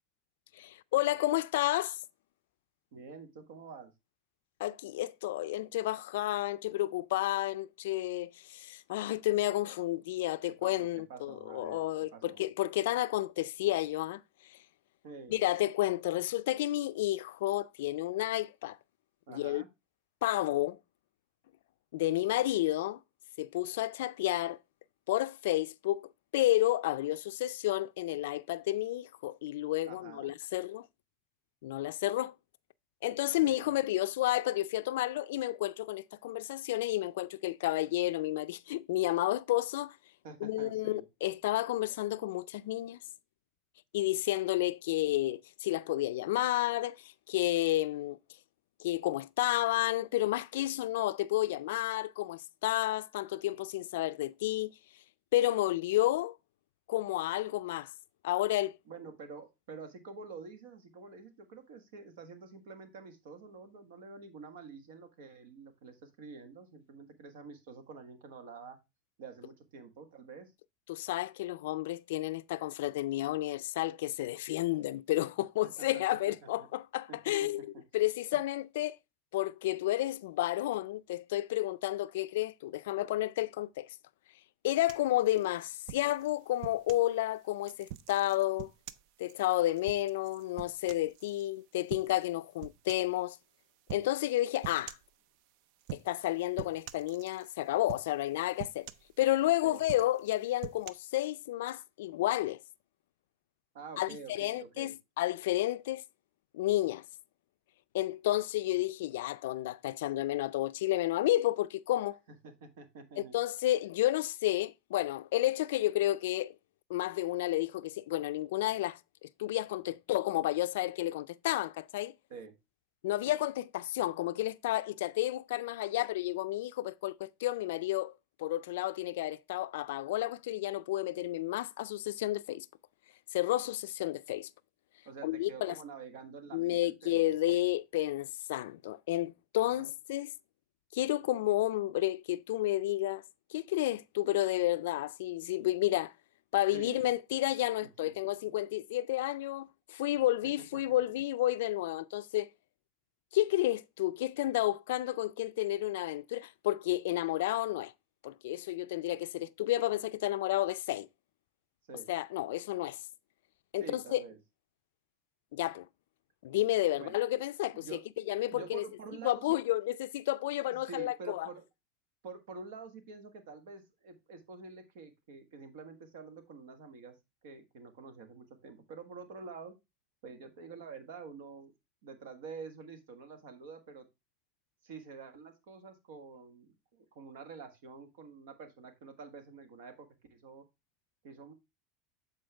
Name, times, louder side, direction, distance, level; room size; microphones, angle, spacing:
voice 1, 0.5-2.0 4.6-14.6 15.3-18.8 19.3-19.6 20.2-20.8 21.9-23.0 23.4-24.6 25.1-30.9 31.6-32.3 33.0-40.0 40.4-43.0 43.9-48.2 48.8-54.7 55.3-56.4 56.9-57.9 58.2-58.8 70.9-79.0 79.3-84.0 84.6-88.7 89.2-93.4 93.9-95.0 95.9-98.9 99.2-102.6 104.0-106.0 106.5-107.1 107.9-112.2 113.2-116.6 116.9-122.1 123.0-128.1 128.4-132.7 133.3-134.5 135.2-135.8 136.5-140.3 140.9-143.2 143.5-146.1 146.5-152.5 153.3-157.9 158.2-161.1 162.1-163.0 163.7-164.2 165.5-165.9 166.4-167.9 168.3-168.8 169.2-171.5, left 15 dB, 80° left, 0.3 m, -31 dB
voice 2, 2.9-3.9 10.6-11.8 12.1-12.4 15.0-15.4 19.3-19.7 29.8-30.3 33.4-33.7 40.2-41.0 58.9-68.8 69.2-70.5 75.6-76.7 77.1-77.5 77.7-77.8 99.6-99.8 103.7-104.9 112.3-113.4 122.3-122.5 135.0-137.3 139.6-139.9 146.7-147.1 148.0-148.1 150.7-151.0 161.9-162.1 163.8-164.4 167.0-167.2 167.7-168.0 168.5-169.6 170.9-171.6 172.2-177.2 177.4-179.7 180.2-181.7 182.0-184.1 184.8-190.6 191.2-191.5, right 5 dB, 80° right, 1.5 m, -48 dB
sound 1, 84.9-87.1 87.6-91.4 91.9-92.3 92.6-93.2 93.9-94.1 94.6-95.1 95.8-96.3 96.6-97.6 97.9-98.3 98.6-99.5 99.8-100.9, right 12 dB, 65° right, 0.5 m, -45 dB
7.8 x 4.3 x 3.3 m
supercardioid pair, 110°, 0 cm